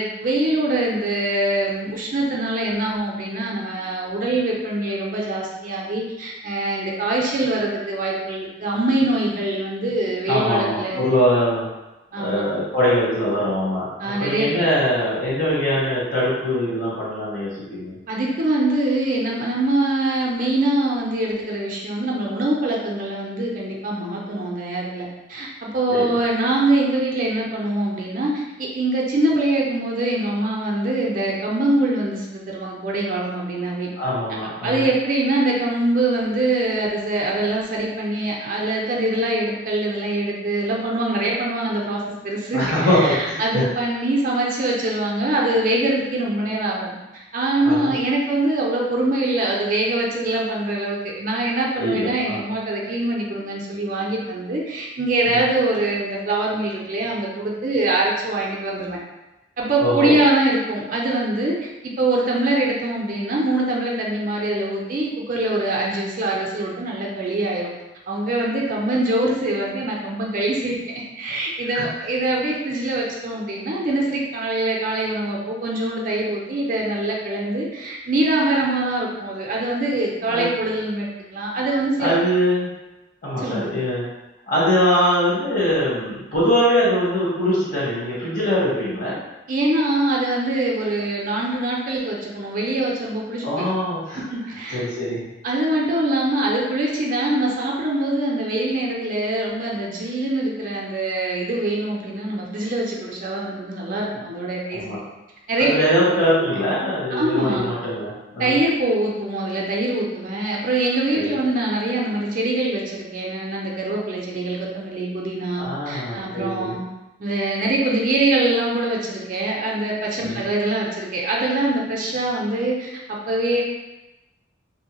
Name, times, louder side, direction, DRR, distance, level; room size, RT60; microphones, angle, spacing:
voice 1, 0.0-11.0 12.1-12.5 14.0-14.5 18.1-33.9 34.6-59.0 59.6-67.7 68.1-70.8 71.2-82.2 83.4-83.7 89.5-93.8 94.3-94.8 95.4-104.8 105.5-105.9 107.1-107.7 108.4-116.8 117.2-123.6, right 2 dB, 45° right, -2 dB, 0.4 m, -23 dB
voice 2, 10.3-11.7 12.1-17.9 25.9-26.1 34.0-34.8 42.5-43.6 47.6-47.9 51.8-52.4 55.3-55.4 59.8-60.1 71.7-71.9 80.3-80.5 82.0-82.7 83.2-84.0 84.5-89.2 93.4-94.2 94.7-95.3 104.7-105.0 105.6-108.5 111.1-111.4 115.6-116.7 120.2-120.4, equal, 45° left, -7 dB, 1.0 m, -22 dB
2.6 x 2.1 x 2.9 m, 1.0 s
head